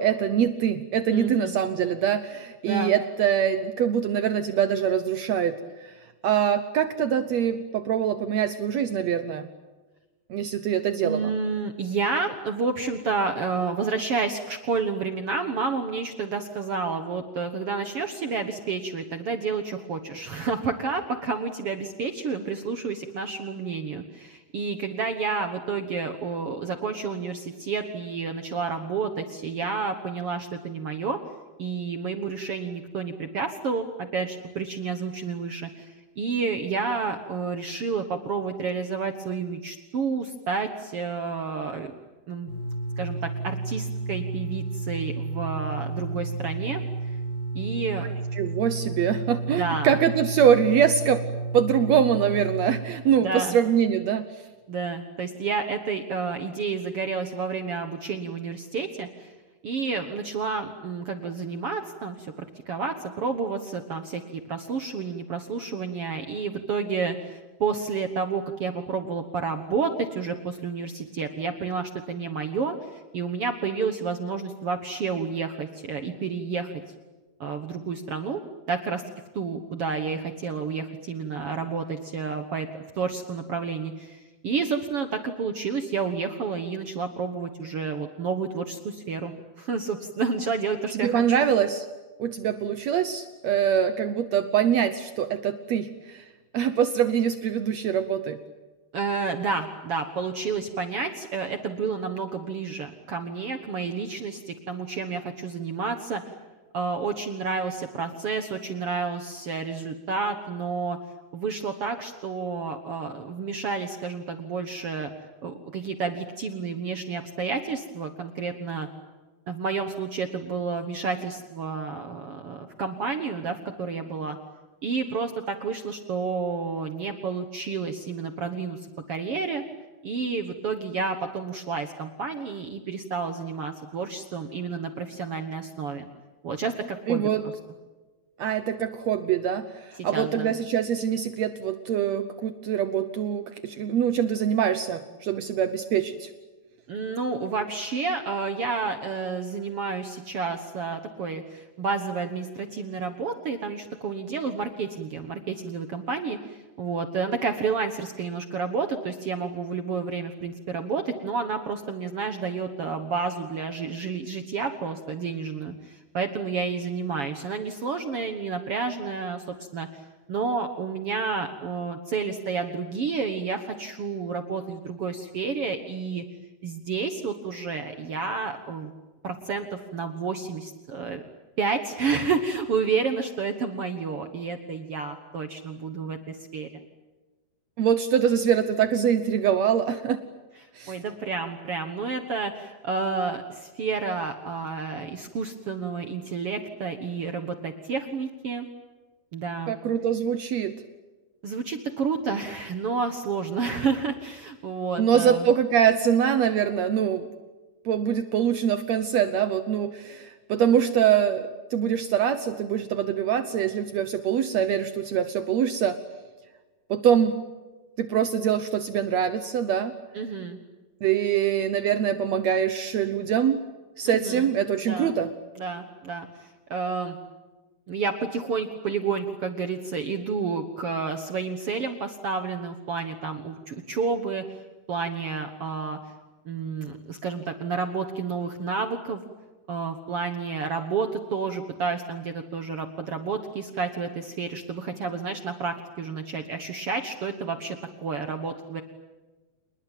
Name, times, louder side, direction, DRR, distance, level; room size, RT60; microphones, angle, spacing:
voice 1, 0.0-5.9 6.2-9.5 10.3-11.3 48.4-51.2 51.5-54.2 90.9-91.9 92.2-96.2 96.5-98.4 137.1-137.5 138.4-146.3 187.8-190.2 190.7-191.0 199.7-200.7 205.0-207.3 207.8-216.0 216.9-217.4 218.0-219.9 221.0-223.6 224.0-225.3, right 9 dB, 90° right, 11 dB, 1.5 m, -24 dB
voice 2, 1.1-1.5 2.7-2.9 11.0-31.2 31.6-41.9 42.3-42.5 43.0-47.2 47.5-48.1 49.5-49.9 53.2-53.6 54.7-59.3 59.6-76.7 77.4-78.4 78.7-79.0 79.3-82.7 82.9-91.2 98.9-106.2 106.7-111.0 111.3-115.1 115.4-118.9 119.5-124.4 124.8-128.8 129.1-129.6 130.0-136.1 136.4-137.3 140.0-140.5 146.9-176.2 176.6-178.9 179.2-181.2 181.6-186.7 190.6-198.7 199.3-199.7 201.4-205.5 220.1-220.6 224.0-224.5 224.8-225.1 225.6-227.2 227.9-234.4 234.9-236.0 236.4-239.2 239.7-248.8, right 5 dB, 65° right, 8 dB, 1.4 m, -30 dB
Wire Tone, 42.5-52.8, right 3 dB, 20° left, 3.9 m, -31 dB
28.5 x 21.0 x 9.0 m, 1.2 s
omnidirectional pair, 4.6 m